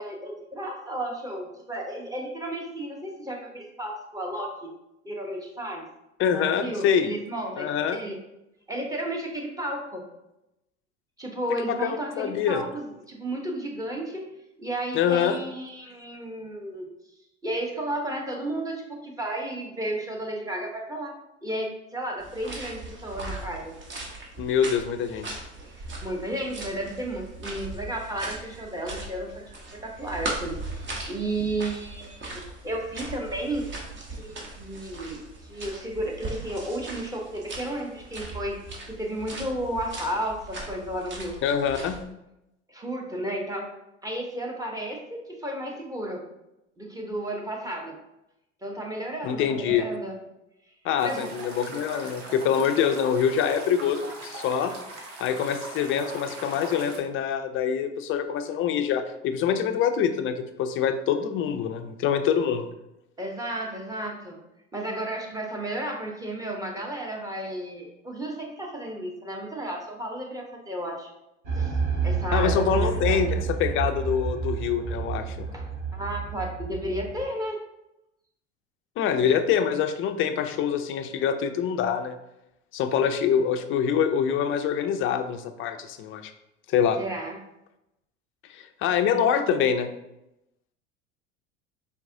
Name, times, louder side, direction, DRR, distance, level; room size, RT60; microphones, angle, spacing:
voice 1, 0.0-4.7 5.0-5.9 6.3-8.2 8.7-10.1 11.2-14.3 14.6-16.9 17.4-21.1 21.4-23.7 25.6-29.4 29.8-33.7 34.1-38.6 39.0-41.4 42.7-43.7 44.0-46.3 46.8-48.0 48.6-50.1 51.0-51.3 63.2-64.4 64.7-71.1 71.5-71.7 72.0-73.2 75.5-75.6 75.9-77.6 87.0-87.4, right 1 dB, 10° right, 0 dB, 1.0 m, -33 dB
voice 2, 6.2-7.1 7.6-8.0 11.7-12.6 14.9-15.4 24.4-25.4 41.4-42.0 49.2-49.8 50.8-54.7 55.2-62.7 72.3-75.5 79.0-82.2 82.7-86.3 86.7-87.0 88.5-89.9, left 8 dB, 35° left, 8 dB, 0.5 m, -25 dB
sound 1, 22.2-42.0, right 2 dB, 30° right, 1.1 m, -39 dB
sound 2, 51.0-57.0, right 2 dB, 75° right, 1.1 m, -41 dB
sound 3, 71.4-77.2, right 5 dB, 55° right, 1.6 m, -29 dB
4.5 x 3.4 x 2.7 m, 0.88 s
hypercardioid pair, 80°, 38 cm